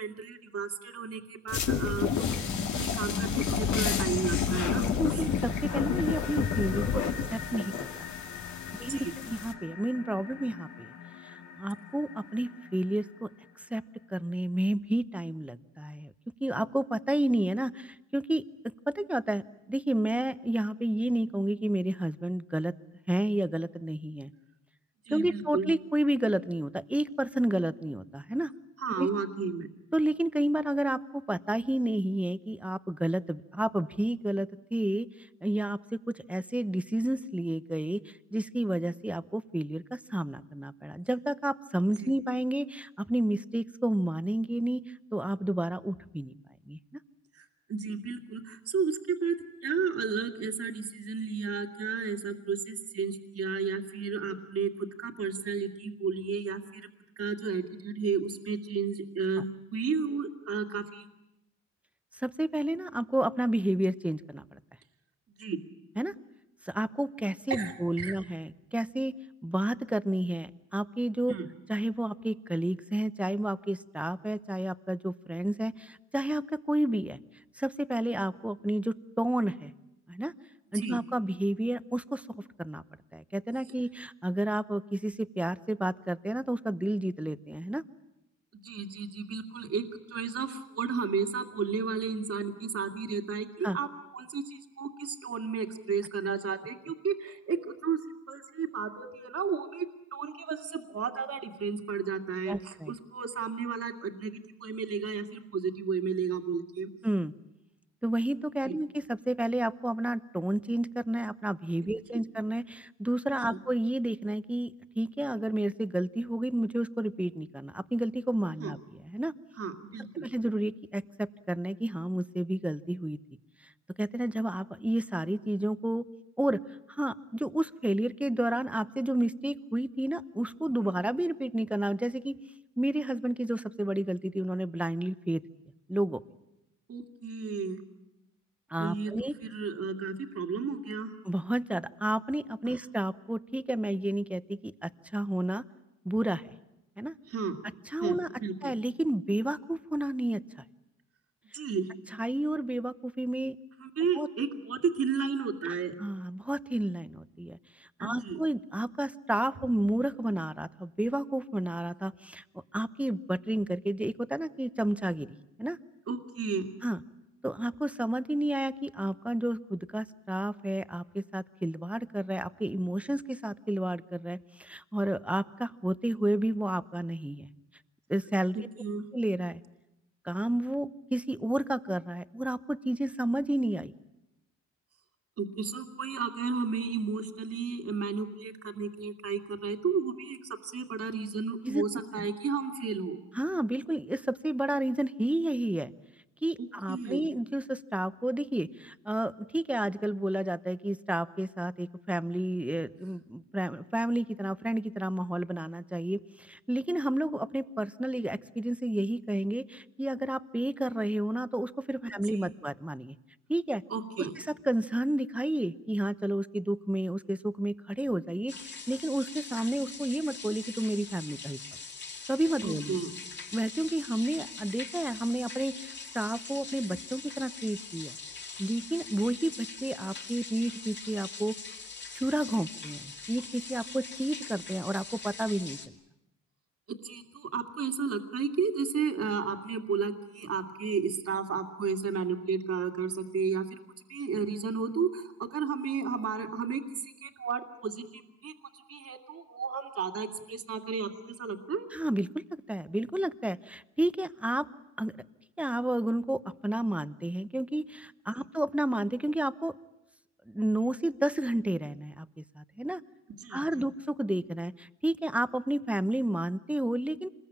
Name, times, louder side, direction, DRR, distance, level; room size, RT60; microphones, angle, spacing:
voice 1, 0.0-2.1 2.7-4.8 5.1-5.2 8.9-9.1 25.1-25.7 28.8-29.7 42.0-42.1 47.4-49.4 49.6-56.9 57.2-61.0 65.4-65.6 67.5-68.2 71.3-71.5 80.7-81.0 88.5-93.9 94.1-106.9 108.6-108.7 111.8-112.2 113.4-113.6 118.6-118.7 119.6-120.3 136.9-137.8 138.8-139.1 139.4-141.1 142.7-142.8 147.3-147.6 148.0-148.7 151.5-151.9 153.8-155.9 158.0-158.4 166.1-166.7 178.5-179.1 185.4-193.2 196.6-197.2 212.3-212.5 213.9-214.3 222.6-223.1 236.9-243.7 244.1-251.9 263.4-263.8, right 5 dB, 50° right, 5 dB, 2.4 m, -33 dB
sound 1, 1.5-9.5, left 7 dB, 70° left, 2.5 m, -30 dB
Glowing Pad, 4.8-13.8, left 8 dB, 85° left, 2.1 m, -43 dB
voice 2, 5.0-7.0 7.3-8.0 8.8-10.9 11.6-13.3 13.7-13.8 14.1-16.1 16.4-18.4 18.9-22.7 23.1-24.3 25.1-28.5 29.0-29.1 29.9-35.1 35.4-44.8 45.1-46.3 46.7-46.8 62.2-64.6 66.0-66.1 66.7-69.1 69.4-71.4 71.7-77.2 77.6-79.7 80.1-80.3 80.7-82.8 83.1-87.8 93.6-93.8 102.5-102.9 107.0-107.3 108.0-118.8 119.0-119.3 120.2-123.2 124.0-126.0 126.4-126.6 126.9-132.4 132.8-135.4 135.9-136.2 138.7-139.3 141.3-145.6 146.0-146.4 147.0-147.1 147.9-148.3 148.6-150.4 152.1-153.6 154.1-154.3 156.0-157.6 158.0-162.4 162.7-165.3 165.6-165.8 166.8-167.0 167.4-177.5 178.1-178.7 179.1-179.6 180.2-183.9 191.6-192.3 193.3-195.9 196.4-213.1 213.5-213.8 214.7-221.6 222.3-223.0 223.5-228.1 228.6-231.5 232.1-235.8 251.9-254.7 255.0-255.1 255.6-259.7 260.5-263.0 263.5-267.3, right 1 dB, 5° right, 14 dB, 0.9 m, -31 dB
sound 2, 218.5-235.9, left 4 dB, 35° left, 2.6 m, -43 dB
26.5 x 21.5 x 8.9 m, 0.90 s
cardioid pair, 90°, 30 cm